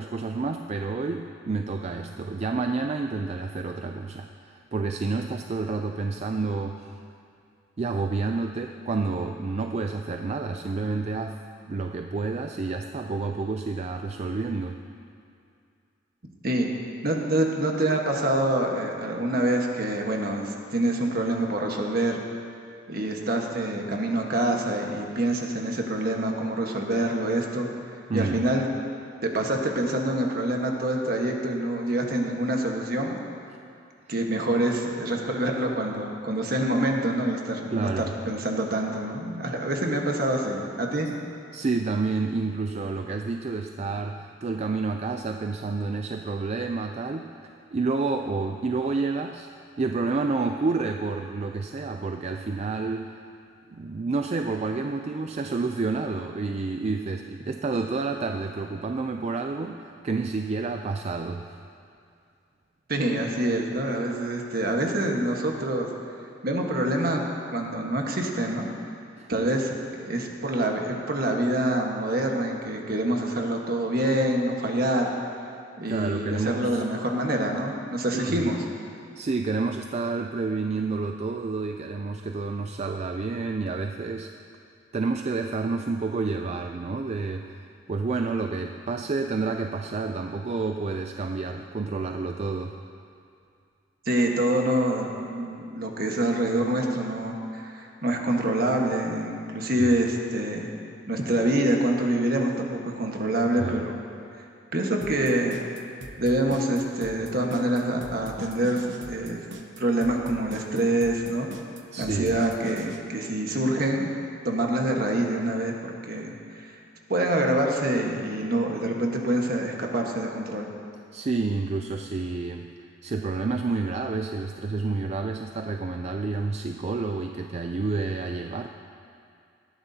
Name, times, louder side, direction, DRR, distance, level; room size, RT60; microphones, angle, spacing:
voice 1, 0.0-6.9 7.8-11.4 11.7-14.8 28.1-28.4 37.7-38.1 41.5-47.3 47.7-49.5 49.8-53.1 53.7-61.6 69.2-69.3 75.9-76.8 78.1-78.5 79.2-84.3 84.9-92.8 99.8-100.0 103.6-103.9 111.9-112.4 121.1-122.7 123.0-128.7, right 3 dB, 35° right, 5 dB, 0.4 m, -29 dB
voice 2, 17.0-22.2 22.9-27.7 28.1-28.7 29.2-33.2 34.1-41.1 62.9-65.9 66.4-68.7 69.3-75.1 75.8-78.6 94.0-100.7 101.1-104.0 104.4-104.5 104.7-105.6 106.2-109.5 109.8-111.5 112.0-114.1 114.4-116.7 117.1-120.7, right 1 dB, 55° right, 1 dB, 1.4 m, -26 dB
sound 1, 105.0-113.0, right 1 dB, 80° right, 0.9 m, -41 dB
18.0 x 13.5 x 2.8 m, 2.4 s
head